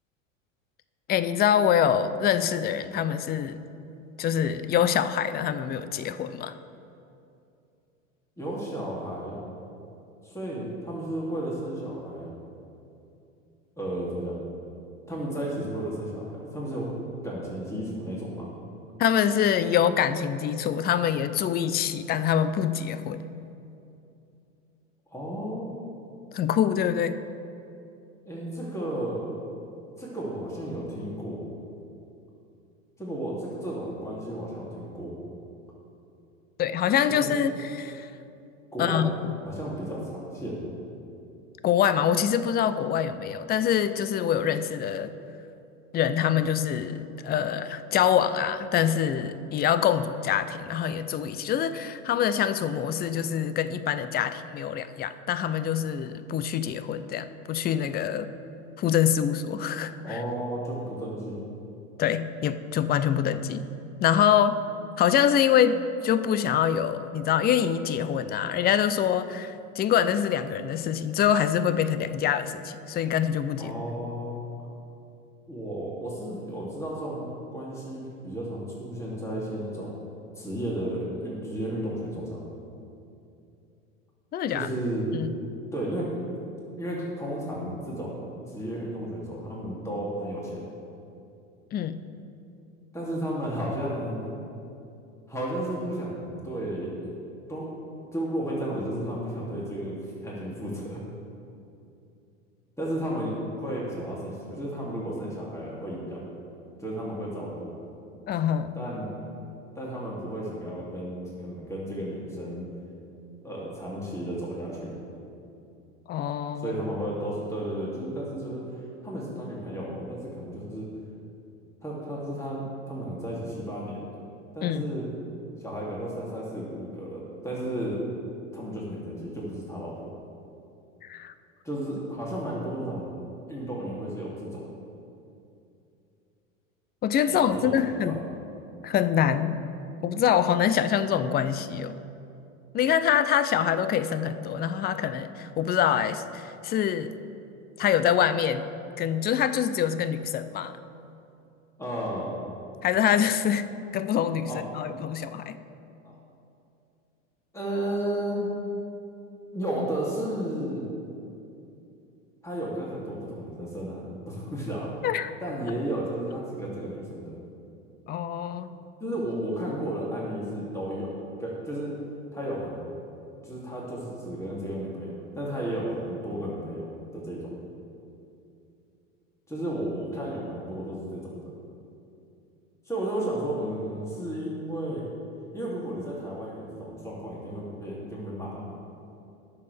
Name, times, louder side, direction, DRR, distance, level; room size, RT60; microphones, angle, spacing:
voice 1, 1.1-3.6 4.2-6.5 19.0-23.2 26.3-27.2 36.6-38.1 38.8-39.3 41.6-45.1 45.9-58.3 58.8-60.2 62.0-63.6 64.0-64.6 65.0-73.7 84.3-84.7 85.1-85.3 91.7-92.0 108.3-108.8 116.1-116.7 124.6-124.9 131.0-131.3 137.0-138.2 138.8-139.6 140.0-142.0 142.7-147.1 147.8-148.7 149.0-150.8 152.8-153.7 153.9-155.6 165.0-165.3 168.1-168.7, left 9 dB, 25° left, 12 dB, 0.5 m, -25 dB
voice 2, 8.4-9.4 10.2-12.3 13.8-14.4 15.1-16.9 17.2-18.5 19.7-19.8 25.1-25.8 28.3-29.3 30.0-31.4 33.0-35.1 37.1-37.5 38.7-39.0 39.4-40.6 59.9-61.4 73.6-74.4 75.5-80.0 80.4-82.4 84.5-85.1 85.7-86.1 86.8-90.7 92.9-94.2 95.3-97.1 97.5-97.7 98.1-101.0 102.8-106.2 106.8-107.7 108.7-109.1 109.7-112.7 113.4-115.0 116.6-120.9 121.8-124.0 124.5-125.1 125.6-128.0 128.5-130.1 131.6-133.2 133.5-134.7 137.3-138.2 151.8-152.4 154.5-154.6 156.0-156.1 157.5-158.5 159.5-160.9 162.4-164.9 165.4-167.4 169.0-172.0 172.3-172.9 173.4-177.5 179.5-181.5 182.8-185.1 185.5-188.8, right 1 dB, 5° left, -5 dB, 2.8 m, -33 dB
21.0 x 7.0 x 3.4 m, 2.7 s
hypercardioid pair, 90°, 40 cm